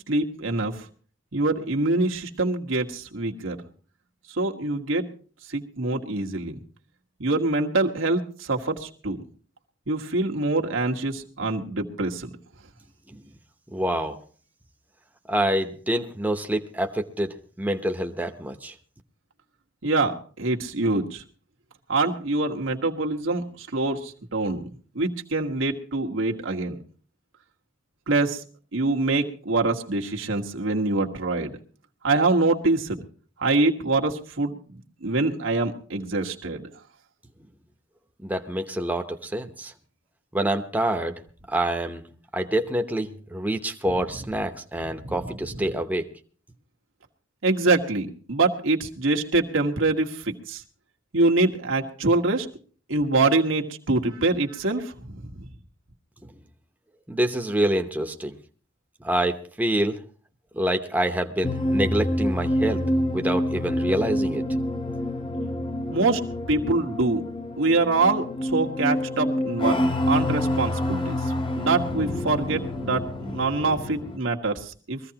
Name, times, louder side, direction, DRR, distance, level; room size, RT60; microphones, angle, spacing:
voice 1, 0.1-0.9 1.3-3.6 4.3-5.1 5.5-6.6 7.2-9.2 9.9-12.3 19.8-21.2 21.9-24.7 24.9-26.8 28.1-28.4 28.7-31.6 32.0-33.0 33.4-36.7 45.0-45.1 45.5-45.6 47.4-50.6 51.1-52.5 52.9-55.5 65.9-66.2 66.5-67.2 67.6-69.8 70.1-75.0, right 3 dB, 90° right, 1 dB, 1.5 m, -25 dB
voice 2, 13.7-14.2 15.3-18.7 38.2-39.7 40.3-41.2 41.5-42.1 42.3-46.1 56.2-56.3 57.1-58.3 59.0-60.0 60.5-62.8 63.1-64.4, right 1 dB, 10° right, 4 dB, 0.8 m, -26 dB
sound 1, 61.4-74.2, left 1 dB, 25° left, 0.9 m, -27 dB
22.0 x 15.0 x 2.9 m, 0.43 s
head